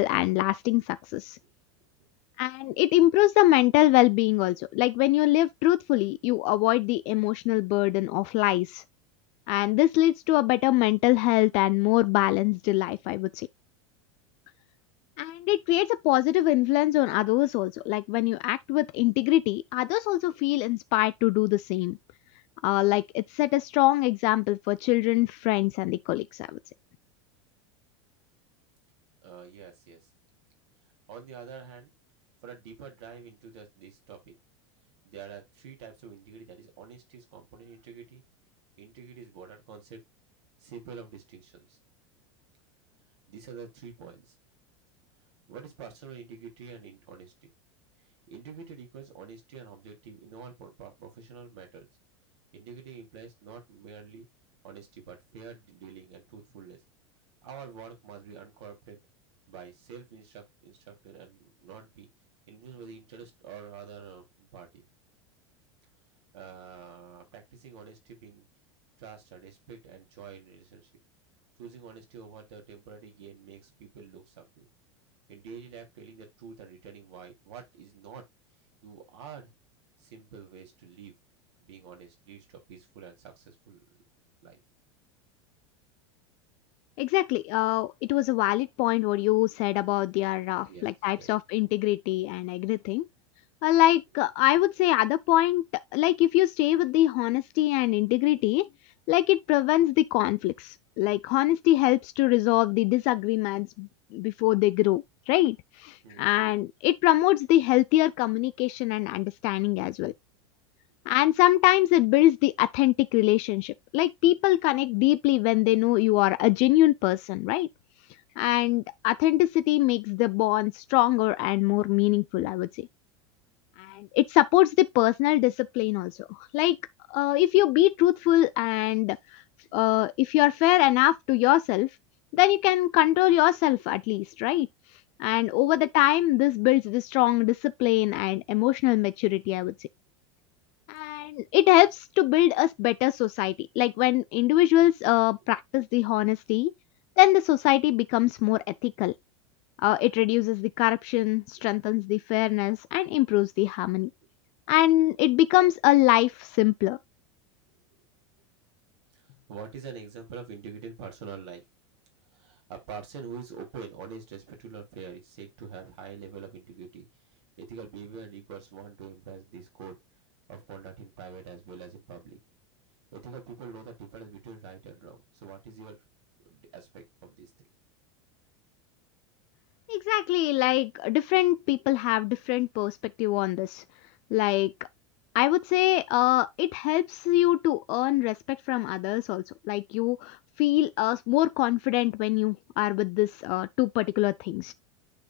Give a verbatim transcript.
and lasting success. And it improves the mental well-being also. Like when you live truthfully, you avoid the emotional burden of lies, and this leads to a better mental health and more balanced life, I would say. And it creates a positive influence on others also. Like when you act with integrity, others also feel inspired to do the same. Uh, like it set a strong example for children, friends, and the colleagues, I would say. Uh, yes, yes. On the other hand, for a deeper dive into the, this topic, there are three types of integrity. That is, honesty is component integrity, integrity is broader concept, simple of distinctions. These are the three points. What is personal integrity and in honesty? Integrity requires honesty and objective in all pro- pro- professional matters. Integrity implies not merely honesty but fair dealing and truthfulness. Our work must be uncorrupted by self-instructed and not be influenced by the interest or other uh, party. Uh, practicing honesty in trust and respect and joy in relationship. Choosing honesty over the temporary gain makes people look subtle. In daily life, telling the truth and returning why what is not, you are simple ways to live. Being honest leads to a peaceful and successful life. Exactly. Uh, it was a valid point what you said about their uh, Yes, like types yes. of integrity and everything. Uh, like uh, I would say other point, like if you stay with the honesty and integrity, like it prevents the conflicts. Like honesty helps to resolve the disagreements before they grow, right? Hmm. And it promotes the healthier communication and understanding as well. And sometimes it builds the authentic relationship. Like people connect deeply when they know you are a genuine person, right? And authenticity makes the bond stronger and more meaningful, I would say. And it supports the personal discipline also. Like uh, if you be truthful and uh, if you are fair enough to yourself, then you can control yourself at least, right? And over the time this builds the strong discipline and emotional maturity, I would say. And it helps to build a better society. Like when individuals uh, practice the honesty, then the society becomes more ethical. Uh, it reduces the corruption, strengthens the fairness, and improves the harmony. And it becomes a life simpler. What is an example of integrity in personal life? A person who is open, honest, respectful, and fair is said to have high level of integrity. Ethical behavior requires one to embrace this code of conduct in private as well as in public. Ethical people know the difference between right and wrong. So, what is your aspect of this thing? Exactly, like different people have different perspective on this. Like I would say uh, it helps you to earn respect from others also. Like you feel uh, more confident when you are with this uh, two particular things.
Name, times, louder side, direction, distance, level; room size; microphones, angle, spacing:
voice 1, 0.0-1.4 2.4-8.8 9.5-13.5 15.2-22.0 22.6-26.6 87.0-93.1 93.6-95.6 95.9-98.7 99.1-110.1 111.1-117.7 118.4-122.9 123.8-126.8 127.1-129.4 129.7-131.9 132.3-134.7 135.2-139.7 140.9-146.7 147.2-149.1 149.8-154.1 154.7-157.0 179.9-183.8 184.3-184.7 185.3-194.7, left 18 dB, 50° left, 0.4 m, -23 dB
voice 2, 29.2-30.1 31.1-31.9 32.4-34.3 35.0-38.2 38.8-40.0 40.6-41.8 43.3-44.3 45.5-47.5 48.0-51.9 52.5-54.3 54.6-56.8 57.4-59.0 59.5-62.1 62.5-64.8 66.3-68.4 69.0-70.9 71.6-74.7 75.3-78.2 78.8-79.5 80.0-81.1 81.6-83.8 84.4-84.6 90.6-90.9 91.1-91.3 96.8-96.9 106.0-106.3 108.7-109.0 135.3-135.6 151.6-151.7 157.7-157.8 159.1-161.6 162.3-170.0 170.5-172.4 173.1-176.0 176.4-177.5, right 6 dB, 70° right, 2.8 m, -46 dB
12.0 x 4.2 x 2.2 m
hypercardioid pair, 90°, 15 cm